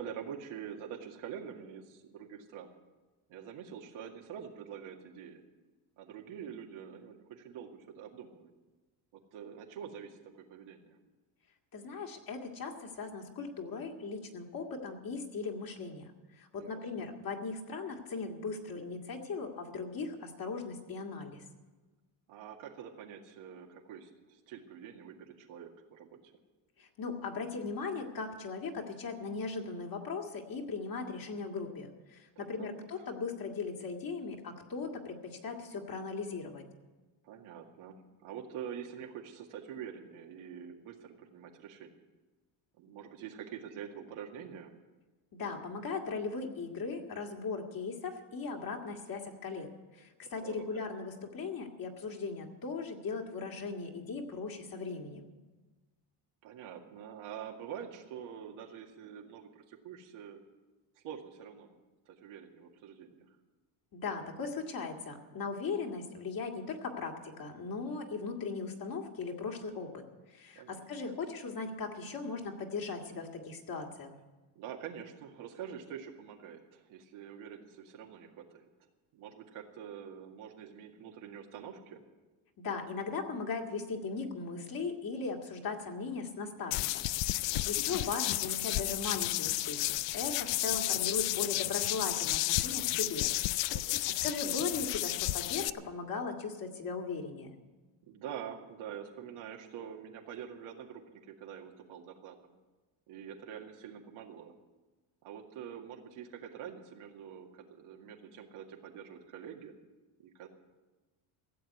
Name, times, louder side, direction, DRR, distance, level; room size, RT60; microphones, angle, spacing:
voice 1, 0.0-2.7 3.3-5.4 6.0-8.5 9.1-11.0 16.6-17.1 22.3-26.2 32.4-33.0 37.2-41.9 42.8-44.7 50.2-50.7 56.4-60.4 61.0-61.8 62.1-63.3 70.5-71.1 74.6-78.7 79.1-82.0 87.4-88.0 93.7-94.2 98.0-102.5 103.1-104.5 105.2-109.7 110.2-110.5, right 8 dB, 75° right, 2 dB, 2.1 m, -46 dB
voice 2, 11.7-16.1 16.4-21.4 26.8-36.6 45.3-55.3 63.9-70.0 70.3-74.1 82.6-93.3 94.2-97.5, left 4 dB, 45° left, 1 dB, 2.3 m, -38 dB
Electricity crackling, 86.7-95.7, left 17 dB, 60° left, 0.5 m, -32 dB
15.5 x 7.7 x 9.5 m, 1.2 s
cardioid pair, 110°, 49 cm